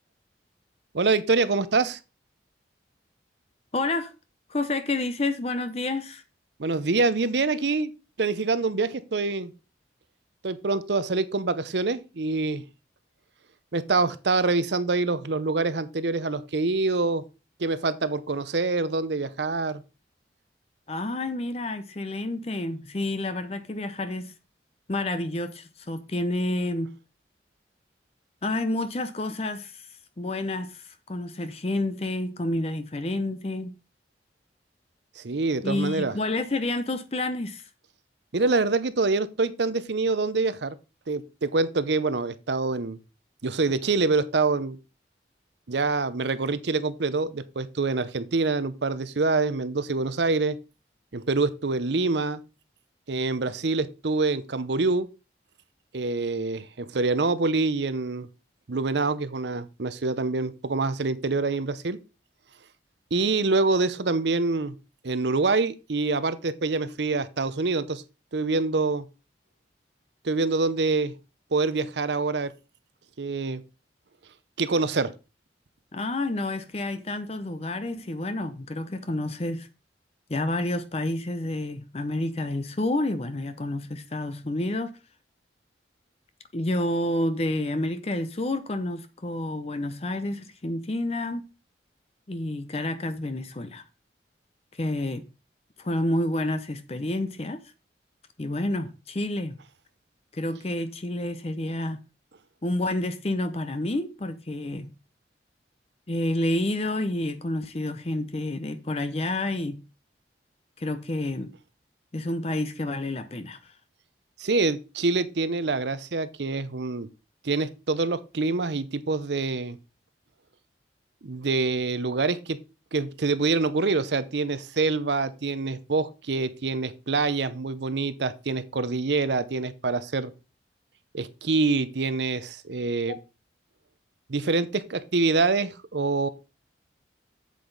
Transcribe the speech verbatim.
Hola Victoria, ¿cómo estás? Hola, José, ¿qué dices? Buenos días. Buenos días, bien, bien aquí, planificando un viaje, estoy, estoy pronto a salir con vacaciones y me estaba, estaba revisando ahí los, los lugares anteriores a los que he ido, qué me falta por conocer, dónde viajar. Ay, mira, excelente. Sí, la verdad que viajar es maravilloso. Tiene, hay muchas cosas buenas, conocer gente, comida diferente. Sí, de todas ¿Y maneras. cuáles serían tus planes? Mira, la verdad que todavía no estoy tan definido dónde viajar. Te, te cuento que, bueno, he estado en, yo soy de Chile, pero he estado en, ya me recorrí Chile completo, después estuve en Argentina, en un par de ciudades, Mendoza y Buenos Aires, en Perú estuve en Lima, en Brasil estuve en Camboriú, eh, en Florianópolis y en Blumenau, que es una, una ciudad también un poco más hacia el interior ahí en Brasil. Y luego de eso también en Uruguay y aparte después ya me fui a Estados Unidos. Entonces estoy viendo, estoy viendo dónde poder viajar ahora, a ver qué, qué conocer. Ah, no, es que hay tantos lugares y bueno, creo que conoces ya varios países de América del Sur y bueno, ya conoces Estados Unidos. Yo de América del Sur conozco Buenos Aires, Argentina y Caracas, Venezuela, que fueron muy buenas experiencias. Y bueno, Chile, creo que Chile sería un buen destino para mí porque he leído y he conocido gente de por allá y creo que es un país que vale la pena. Sí, Chile tiene la gracia que es un, tienes todos los climas y tipos de, de lugares que, que se te pudieran ocurrir. O sea, tienes selva, tienes bosque, tienes playas muy bonitas, tienes cordillera, tienes para hacer esquí, tienes eh, diferentes actividades o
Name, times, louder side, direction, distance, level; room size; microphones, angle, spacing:
voice 1, 0.9-2.0 6.6-7.9 8.2-9.5 10.4-12.6 13.7-17.2 17.6-19.8 35.2-36.1 38.3-40.8 41.1-43.0 43.4-44.8 45.7-50.6 51.1-52.4 53.1-55.1 55.9-58.3 58.7-62.0 63.1-64.8 65.0-68.0 68.3-69.1 70.2-71.1 71.5-72.5 73.2-73.6 74.6-75.1 114.4-117.1 117.4-119.8 121.2-122.6 122.9-130.3 131.1-133.2 134.3-136.3, right 3 dB, 70° right, 0.7 m, -25 dB
voice 2, 3.7-4.1 4.5-6.2 20.9-24.3 24.9-26.9 28.4-29.9 30.2-33.7 35.6-37.7 75.9-79.7 80.3-84.9 86.5-91.4 92.3-93.8 94.8-95.3 95.8-97.6 98.4-99.6 100.3-102.0 102.6-104.9 106.1-109.8 110.8-111.5 112.1-113.6 133.1-133.2, left 1 dB, 35° left, 0.6 m, -29 dB
8.2 x 7.8 x 3.9 m
head